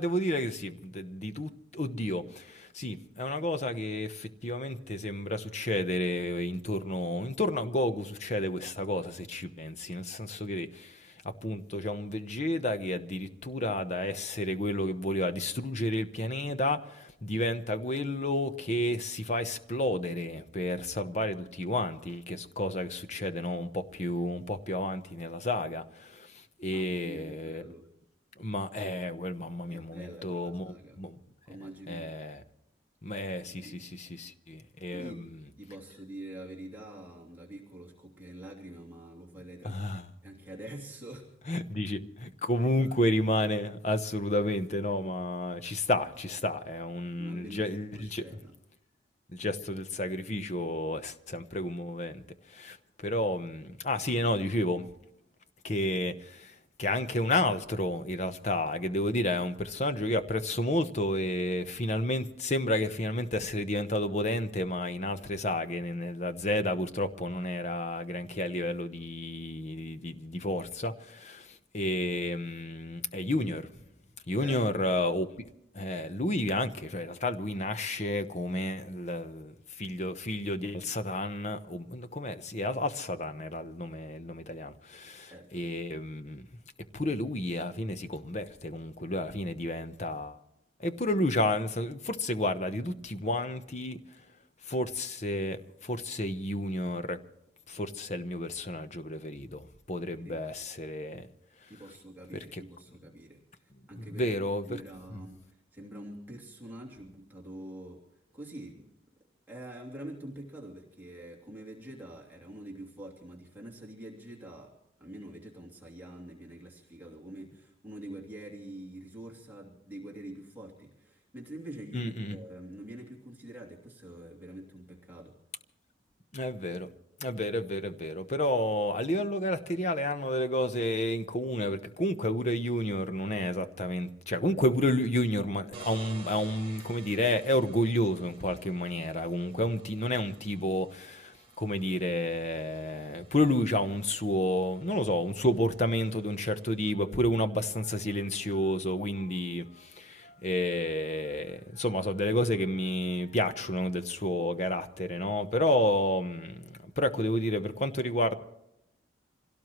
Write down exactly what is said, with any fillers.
Devo dire che sì, d- di tutto, oddio, sì, è una cosa che effettivamente sembra succedere intorno, intorno a Goku succede questa cosa se ci pensi, nel senso che appunto c'è un Vegeta che addirittura da essere quello che voleva distruggere il pianeta diventa quello che si fa esplodere per salvare tutti quanti, che è cosa che succede, no, un po' più, un po' più avanti nella saga. E ma è quel mamma mia Bella momento quella mo- saga, mo- immagino. eh, ma è- sì sì sì sì sì Io ehm, ti posso dire la verità, da piccolo scoppia in lacrime, ma lo farei tranquillamente anche adesso. dici comunque rimane assolutamente no, ma ci sta, ci sta, è Una un il, ge- bellissima il ge- scena. il gesto del sacrificio è sempre commovente. Però mh, ah sì, no, dicevo che che anche un altro in realtà, che devo dire è un personaggio che io apprezzo molto e finalmente sembra che finalmente essere diventato potente, ma in altre saghe, ne- nella Z purtroppo non era granché a livello di, di- di forza, e, mm, è Junior. Eh, Junior, eh, O P, eh, lui anche, cioè in realtà lui nasce come il figlio, figlio di Al-Satan, o com'è? Sì, Al- Al-Satan era il nome, il nome italiano. certo. E, mm, eppure lui alla fine si converte, comunque lui alla fine diventa... Eppure lui c'ha, nel senso- forse guarda, di tutti quanti, forse, forse Junior, forse è il mio personaggio preferito, potrebbe Sì. essere, Ti posso capire, ti perché... posso capire. Anche perché Vero? Per- sembra, sembra un personaggio buttato così. È veramente un peccato perché come Vegeta era uno dei più forti, ma a differenza di Vegeta, almeno Vegeta è un Saiyan, viene classificato come uno dei guerrieri risorsa, dei guerrieri più forti. Mentre invece Mm, Junior mm. eh, non viene più considerato e questo è veramente un peccato. È vero, è vero, è vero, è vero, però a livello caratteriale hanno delle cose in comune, perché comunque pure Junior non è esattamente, cioè comunque pure lui- Junior ma- ha un, ha un- come dire, è, è orgoglioso in qualche maniera, comunque è un ti- non è un tipo, come dire, pure lui ha un suo, non lo so, un suo portamento di un certo tipo, è pure uno abbastanza silenzioso, quindi... E, insomma, sono delle cose che mi piacciono del suo carattere, no? Però, mh, però ecco, devo dire, per quanto riguarda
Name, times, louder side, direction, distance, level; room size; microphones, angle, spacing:
voice 1, 0.0-27.6 28.4-31.2 31.9-32.4 33.0-35.4 39.6-40.1 41.5-48.3 49.3-52.2 52.5-54.9 55.6-73.7 74.3-75.3 75.7-86.5 86.9-90.4 90.8-94.0 94.7-97.2 97.7-101.3 102.5-102.6 103.9-104.7 105.1-105.2 121.9-122.4 126.3-126.9 127.2-158.4, left 1 dB, 40° left, 0.9 m, -31 dB
voice 2, 26.7-27.9 29.7-31.0 31.5-32.1 33.5-33.8 34.9-35.3 35.6-39.8 40.2-41.3 42.6-42.9 47.2-48.6 74.4-74.8 85.3-85.7 100.1-100.5 101.7-104.3 104.7-108.0 108.3-108.9 109.5-125.4, right 1 dB, 10° right, 2.8 m, -46 dB
sound 1, 135.7-146.9, right 4 dB, 35° right, 3.0 m, -53 dB
26.5 x 17.5 x 3.1 m
head